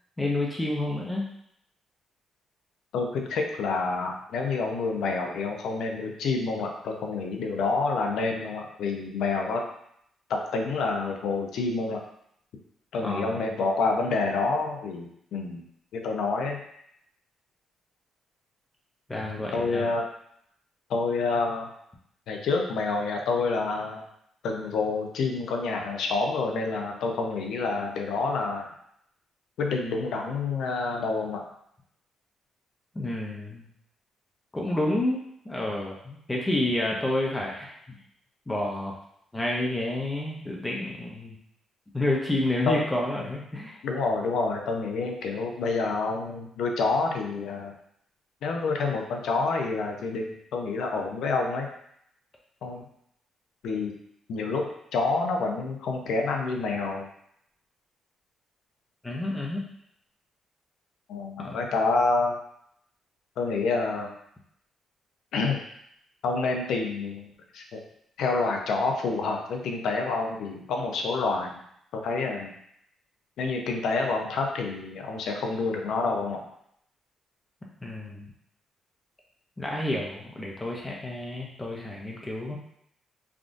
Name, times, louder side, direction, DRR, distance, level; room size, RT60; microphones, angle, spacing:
voice 1, 0.2-1.3 13.0-13.4 19.1-19.9 32.9-33.7 34.5-37.7 38.5-39.0 39.3-41.4 41.9-43.8 59.0-59.7 61.4-61.7 77.8-78.3 79.6-82.6, left 1 dB, 15° left, -2 dB, 0.5 m, -29 dB
voice 2, 2.9-9.6 10.3-12.0 12.9-16.6 19.5-20.0 20.9-21.7 22.3-24.0 24.4-28.7 29.6-31.4 42.7-42.8 43.8-47.7 48.4-51.7 52.6-52.9 53.6-53.9 54.3-54.7 54.9-57.1 61.1-62.3 63.4-64.1 65.3-65.6 66.2-67.8 68.2-71.6 71.9-72.5 73.4-76.4, left 3 dB, 80° left, 2 dB, 0.5 m, -28 dB
3.4 x 2.4 x 2.5 m, 0.72 s
cardioid pair, 120°, 0 cm